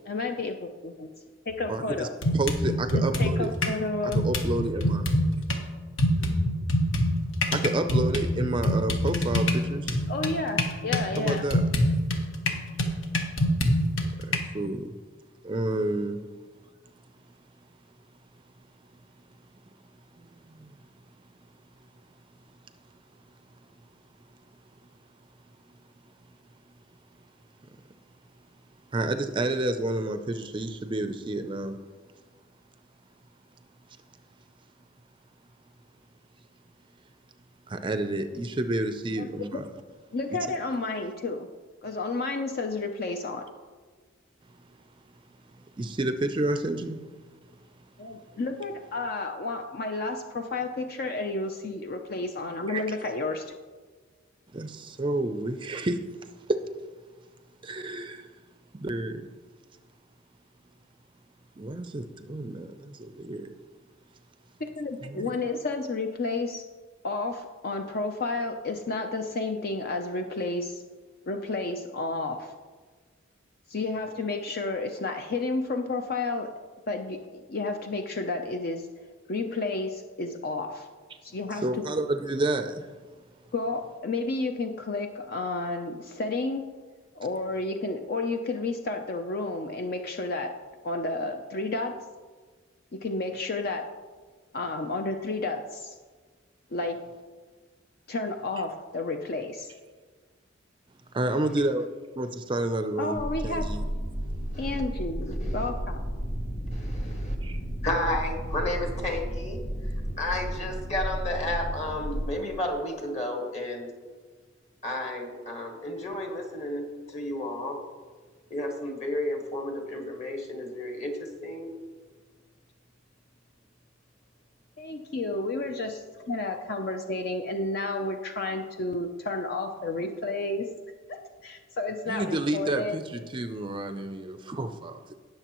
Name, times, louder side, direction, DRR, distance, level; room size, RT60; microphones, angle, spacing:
voice 1, 0.0-1.1 1.5-2.1 3.2-4.2 6.2-6.7 10.1-11.5 39.2-39.3 40.1-41.5 41.8-43.4 48.0-53.5 64.8-66.6 67.0-70.8 71.3-72.5 73.7-76.5 76.9-78.9 79.3-80.9 81.2-81.6 83.5-86.6 87.2-90.5 90.8-91.9 92.9-93.9 94.5-95.9 96.7-97.0 98.1-99.7 103.0-103.7 104.6-106.0 124.8-130.7 131.1-133.0, left 3 dB, 50° left, 5 dB, 0.6 m, -31 dB
sound 1, 1.5-1.6 2.2-3.8 4.1-5.6 6.0-14.4, equal, 85° left, 1.3 m, -25 dB
voice 2, 1.7-2.1 2.3-3.5 4.0-5.1 7.5-10.0 11.2-11.6 12.5-12.6 14.2-14.9 15.4-16.2 20.1-20.8 23.3-23.4 25.7-25.8 27.6-27.8 28.9-31.8 37.7-39.7 45.8-47.0 48.0-48.3 52.7-53.0 54.5-56.6 57.6-58.3 58.7-59.3 61.6-63.5 65.0-65.3 81.5-82.9 101.1-101.9 102.2-103.2 103.4-103.8 107.4-107.6 132.1-135.0, right 2 dB, 25° right, 8 dB, 0.5 m, -30 dB
sound 2, 103.2-112.3, equal, 65° left, 3.4 m, -33 dB
voice 3, 105.3-105.7 106.7-107.4 107.8-109.6 109.9-113.9 114.8-117.8 118.5-121.7, left 1 dB, 35° left, 1 dB, 1.7 m, -32 dB
18.0 x 6.7 x 3.0 m, 1.4 s
head